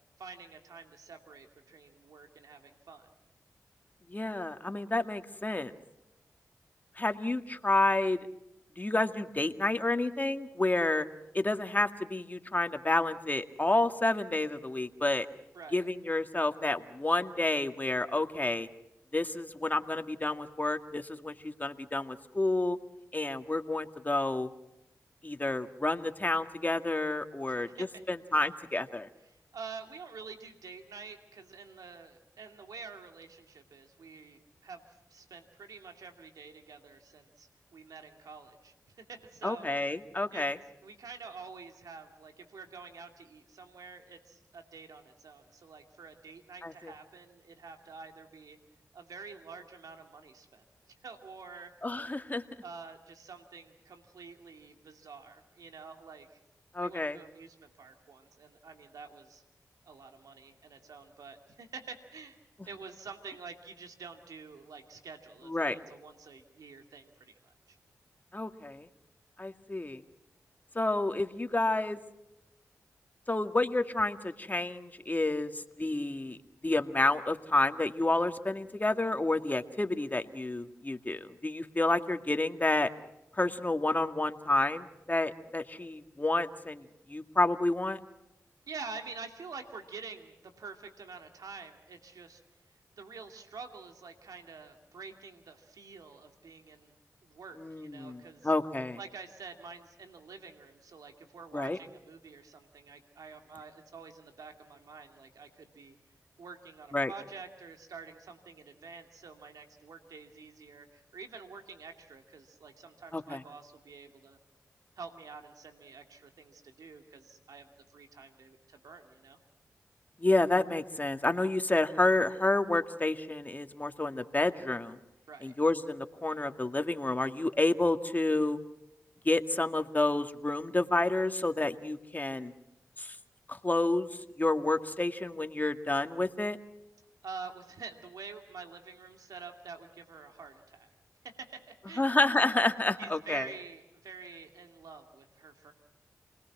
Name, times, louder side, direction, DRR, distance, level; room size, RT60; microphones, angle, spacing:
voice 1, 0.2-3.1 15.5-15.9 27.5-28.2 29.2-39.7 40.3-40.4 40.8-48.6 48.9-51.7 52.6-56.4 56.8-59.4 59.9-62.4 62.7-67.8 88.7-92.4 93.0-96.9 97.2-98.5 99.0-106.0 106.4-114.4 115.0-119.4 125.3-125.5 137.2-140.9 141.2-142.1 143.0-145.7, right 4 dB, 85° right, 5 dB, 2.5 m, -48 dB
voice 2, 4.1-5.7 7.0-8.2 8.8-11.1 11.3-15.3 15.7-18.7 19.1-22.8 23.1-24.5 25.2-27.7 28.1-29.1 39.4-40.6 46.6-46.9 51.8-52.4 56.7-57.2 65.5-65.8 68.3-68.9 69.4-70.0 70.8-72.0 73.3-76.4 76.6-82.9 83.4-88.0 97.6-99.0 101.5-101.8 106.9-107.1 113.1-113.4 120.2-125.0 125.4-128.6 129.2-132.5 133.0-133.2 133.5-134.1 134.4-136.6 142.0-143.5, left 2 dB, 30° left, 7 dB, 2.0 m, -29 dB
28.5 x 20.5 x 6.1 m, 0.89 s
cardioid pair, 40°, 6 cm